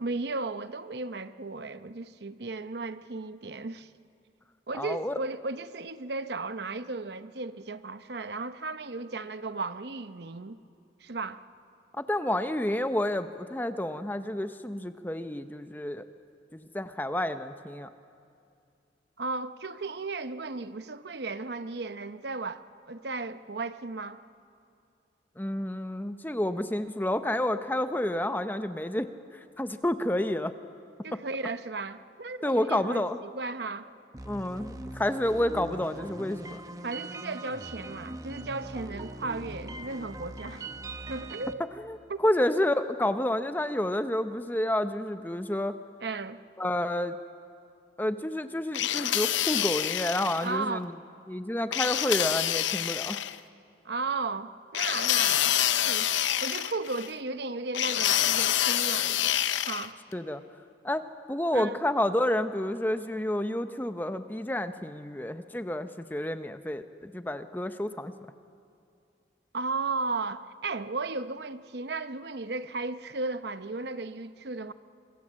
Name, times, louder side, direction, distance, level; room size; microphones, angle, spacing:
voice 1, 0.0-3.9 4.7-10.6 11.0-11.4 19.2-24.2 31.0-33.9 36.8-40.7 41.1-41.6 42.1-42.2 46.0-46.4 50.4-50.9 53.8-56.1 56.4-60.0 61.5-61.8 69.5-74.7, right 3 dB, 65° right, 0.8 m, -35 dB
voice 2, 4.8-5.2 11.9-16.0 16.5-17.9 25.4-30.5 31.1-31.2 32.4-33.2 34.3-36.6 41.8-45.8 46.6-47.2 48.0-50.9 51.3-53.2 60.1-60.4 60.8-68.1, left 1 dB, 10° left, 0.6 m, -30 dB
sound 1, 34.1-41.5, right 1 dB, 20° right, 0.8 m, -41 dB
sound 2, 48.7-50.5 51.7-53.4 54.7-57.1 57.7-59.9, left 12 dB, 90° left, 0.7 m, -27 dB
25.5 x 24.0 x 7.5 m
head